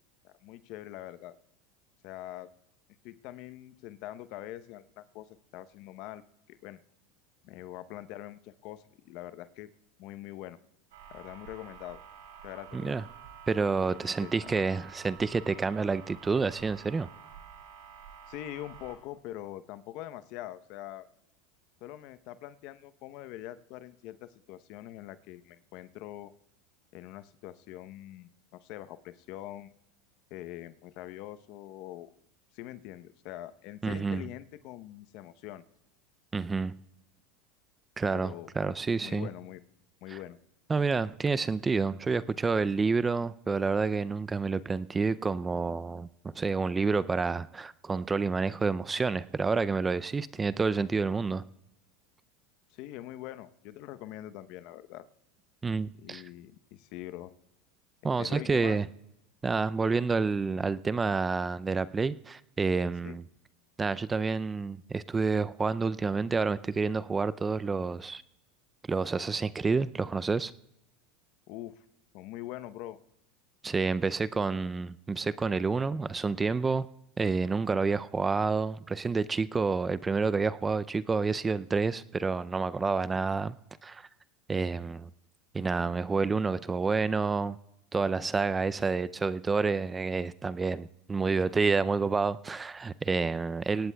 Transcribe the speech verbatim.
O sea, muy chévere, la verdad. O sea, estoy también sentando cabeza en algunas cosas que estaba haciendo mal, que bueno, me llevó a plantearme muchas cosas y la verdad es que muy, muy bueno. La verdad, muy recomendado. Muchas gracias por, Ya. Pero ¿te por sentís que revisarlo. sentís que te cambia la actitud así en serio? Sí, un poco, pero tampoco demasiado. O sea, solo me está planteando cómo debería actuar en ciertas situaciones en las que me encuentro en una situación, no sé, bajo presión, eh, muy rabioso. ¿Sí me entiende? O sea, en ser Ujú, inteligente con mis emociones, ujú. Claro, pero claro, sí, muy sí. bueno, muy, muy bueno. No, mira, tiene sentido. Yo había escuchado el libro, pero la verdad que nunca me lo planteé como, no sé, un libro para control y manejo de emociones. Pero ahora que me lo decís, tiene todo el sentido del mundo. Sí, es muy bueno. Yo te lo recomiendo también, la verdad. Mm. Y, y sí, bro. Bueno, Este, sabes bueno, ¿y qué más? que, nada, volviendo al, al tema de la Play, Sí, em, nada, yo también estuve jugando últimamente, ahora me estoy queriendo jugar todos los, los Assassin's Creed, ¿los conoces? uf, son muy buenos, bro. Sí, empecé con, empecé con el uno hace un tiempo, eh, nunca lo había jugado, recién de chico, el primero que había jugado de chico había sido el tres, pero no me acordaba nada. Em, y nada, me jugué el uno que estuvo bueno, toda la saga esa de Hecho Auditore es también muy divertida, muy copado. Em, el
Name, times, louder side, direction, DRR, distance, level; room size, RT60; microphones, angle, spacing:
voice 1, 0.2-1.3 2.0-2.5 3.0-5.3 5.5-6.2 6.5-6.8 7.4-9.7 10.0-10.6 11.1-12.0 12.4-12.9 14.0-14.6 18.3-21.0 21.8-26.3 26.9-29.7 30.3-32.1 32.5-35.6 38.1-38.7 39.0-39.6 40.0-40.4 52.7-55.0 56.0-57.3 58.2-58.8 63.0-63.2 71.5-71.8 72.1-73.0 74.5-74.7, left 14 dB, 60° left, 13 dB, 0.8 m, -43 dB
sound 1, 10.9-19.0, right 7 dB, 85° right, 3.1 m, -50 dB
voice 2, 12.7-13.0 13.5-17.1 33.8-34.2 36.3-36.7 38.0-39.3 40.1-40.2 40.7-46.1 46.3-51.4 55.6-56.2 58.0-58.9 59.4-63.2 63.8-68.2 68.9-70.5 73.6-76.9 77.2-83.6 83.8-84.1 84.5-85.1 85.5-87.6 87.9-93.9, right 4 dB, 20° right, 16 dB, 0.4 m, -29 dB
23.5 x 18.0 x 2.3 m, 0.84 s
hypercardioid pair, 100°, 0 cm